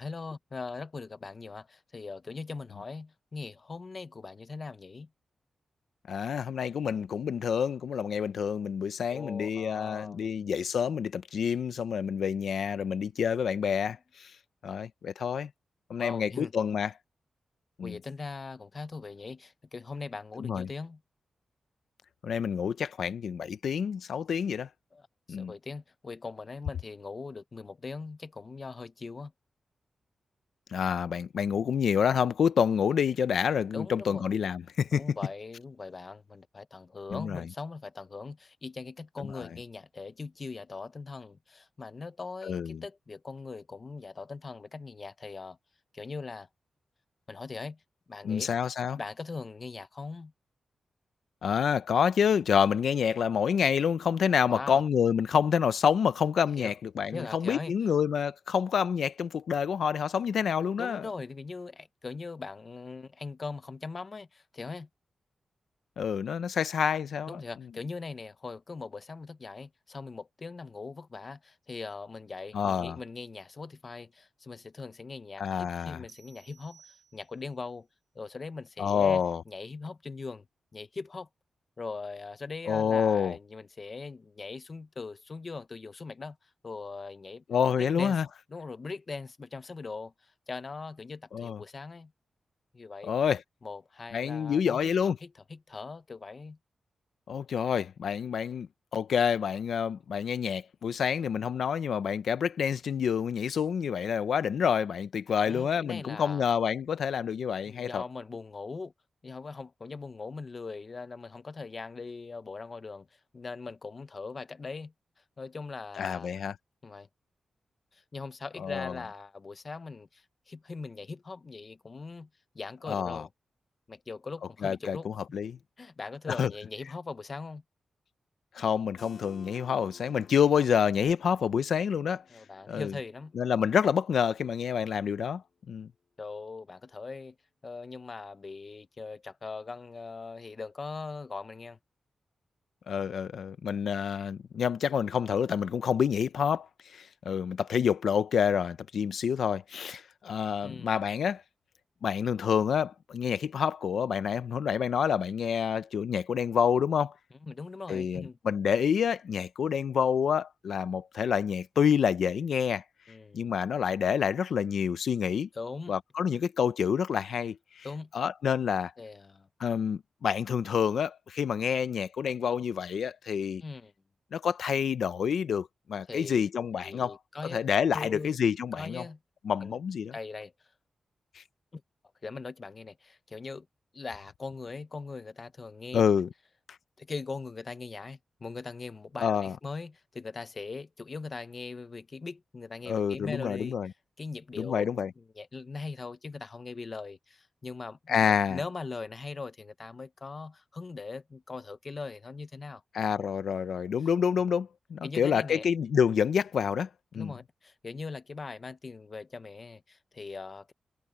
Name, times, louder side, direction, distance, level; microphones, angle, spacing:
voice 1, 0.0-5.1 9.1-10.3 16.0-16.5 17.8-21.0 24.9-29.3 33.7-34.2 34.9-45.6 45.9-46.5 47.3-47.8 48.1-48.5 48.9-50.3 54.5-54.8 56.6-56.7 57.1-57.7 60.8-64.9 67.3-77.9 78.1-80.5 80.7-81.3 81.8-86.4 86.6-87.4 87.8-88.2 88.5-92.1 92.7-93.1 93.6-96.6 105.3-106.4 107.7-108.9 109.2-113.1 113.3-114.9 115.4-116.3 116.8-117.1 117.9-122.3 122.5-123.3 123.9-125.4 125.8-127.6 132.3-133.3 136.2-137.4 137.6-141.8 150.6-150.9 157.4-158.4 163.1-163.5 165.5-165.9 167.8-168.1 169.0-169.5 173.6-173.9 176.1-176.4 176.8-177.6 177.9-178.3 178.7-179.2 179.6-179.8 180.1-180.5 181.7-181.8 182.2-183.7 183.9-186.0 187.0-193.7 194.2-202.8 205.0-205.7 207.1-210.7, left 4 dB, 35° left, 0.7 m, -41 dB
voice 2, 6.1-14.3 14.6-15.5 15.9-16.9 17.8-18.0 20.4-20.7 22.2-24.7 25.3-25.5 30.7-35.0 37.1-37.5 39.3-39.5 42.4-42.8 48.2-49.0 51.4-61.1 66.0-67.4 72.5-73.0 75.4-76.0 78.8-79.4 82.7-83.4 87.5-88.2 91.3-91.6 93.0-93.4 94.1-95.2 97.3-108.0 116.0-116.6 118.6-119.0 122.9-123.2 124.6-125.6 126.3-126.5 128.5-132.2 132.7-132.9 133.3-135.9 142.9-151.4 152.0-157.1 157.9-162.8 163.3-165.5 165.9-167.9 168.1-168.9 169.6-173.6 174.3-177.2 177.5-179.0 179.4-180.1 181.3-181.4 185.9-186.3 189.2-189.5 192.9-193.9 194.6-195.1 198.1-198.6 202.9-207.3, left 7 dB, 80° left, 0.6 m, -28 dB
sound 1, 76.1-77.6, right 6 dB, 45° right, 2.7 m, -59 dB
Keyboard (musical), 129.0-134.5, left 6 dB, 55° left, 2.9 m, -55 dB
wide cardioid pair, 160°, 0 cm